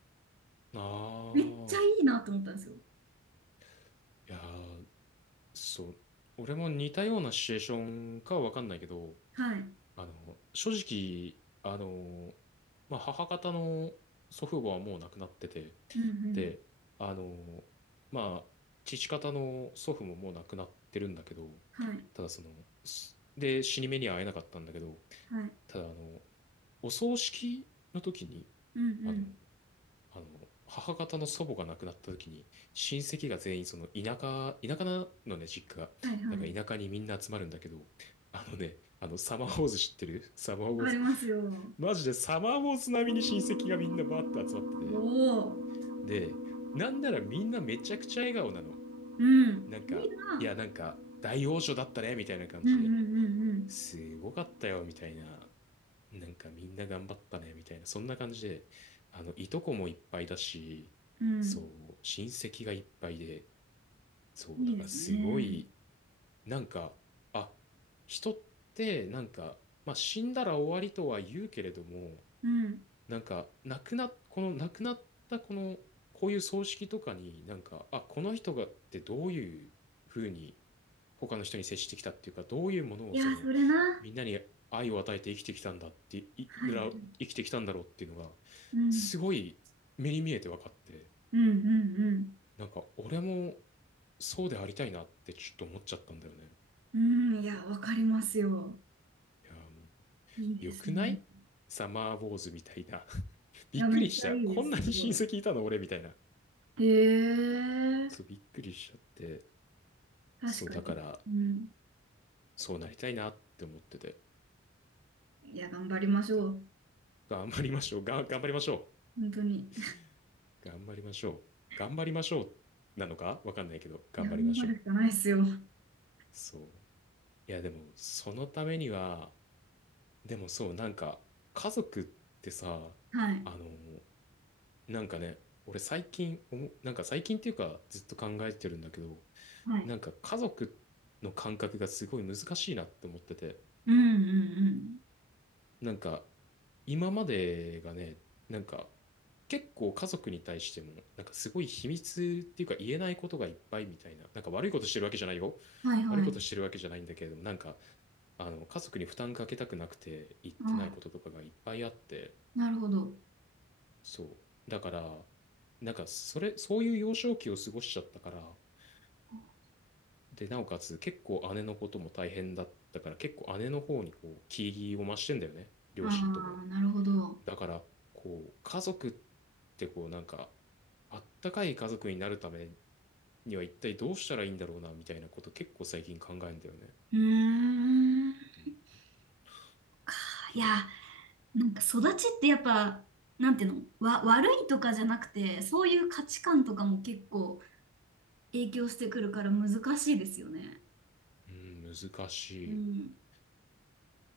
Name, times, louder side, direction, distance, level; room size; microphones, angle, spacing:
voice 1, 0.7-1.8 3.6-3.8 4.3-4.8 5.5-5.9 6.4-9.5 10.0-11.3 11.6-12.3 12.9-13.9 14.3-16.0 16.3-16.6 17.0-17.6 18.1-18.4 18.9-20.7 20.9-21.9 22.1-23.1 23.4-25.3 25.7-26.2 26.8-27.6 28.0-28.4 29.1-29.2 30.1-38.7 39.0-41.3 41.8-45.0 46.0-46.3 46.7-48.7 49.7-50.1 50.4-50.9 51.2-52.9 53.7-55.5 56.1-60.9 61.4-63.4 64.4-65.6 66.5-66.9 67.3-67.5 68.1-68.4 68.8-69.5 69.9-72.2 73.1-75.0 75.3-75.8 76.1-79.7 80.1-80.5 81.2-83.6 84.0-84.4 84.7-86.9 87.2-89.5 90.0-91.1 92.6-93.5 94.2-95.1 95.3-96.5 99.4-99.9 100.3-101.2 101.7-103.3 103.5-106.1 108.1-108.2 108.5-109.4 110.5-111.2 112.6-113.3 113.6-114.1 117.3-118.8 119.7-120.1 120.6-121.4 121.8-122.5 123.0-124.7 126.3-126.7 127.5-129.3 130.2-131.2 131.5-132.1 132.4-132.9 133.5-134.0 134.9-135.4 135.7-140.7 141.2-143.5 145.8-146.2 146.9-148.2 148.5-148.9 149.5-151.0 151.3-157.9 158.4-162.3 164.0-164.4 164.7-165.2 165.8-169.0 170.4-172.7 173.0-175.7 175.9-176.6 177.5-177.8 178.1-179.1 179.8-180.5 181.1-182.8 183.5-185.3 185.6-186.9 189.5-189.7 190.5-190.7 201.5-202.8, left 3 dB, 35° left, 0.6 m, -38 dB
voice 2, 1.3-2.8 9.4-9.7 15.9-16.5 21.8-22.1 25.3-25.5 28.7-29.4 36.0-36.5 40.8-41.7 44.8-45.6 49.2-50.5 52.6-53.8 61.2-61.7 64.6-65.6 72.4-72.8 83.1-84.0 86.5-86.9 88.7-89.1 91.3-92.4 96.9-98.8 100.4-101.2 103.8-104.6 104.9-105.1 106.8-108.2 110.4-110.8 111.3-111.7 115.4-116.7 119.2-119.9 121.7-121.8 124.2-125.7 133.1-133.5 139.7-139.9 143.9-145.0 155.8-156.4 160.6-161.0 162.5-163.2 169.3-169.4 176.0-177.4 187.1-188.5 190.1-191.3 191.5-193.0 193.4-197.7 198.5-200.8 202.7-203.1, right 3 dB, 85° right, 0.9 m, -30 dB
sound 1, 43.0-55.5, left 1 dB, 45° right, 1.2 m, -41 dB
8.0 x 6.0 x 3.2 m
head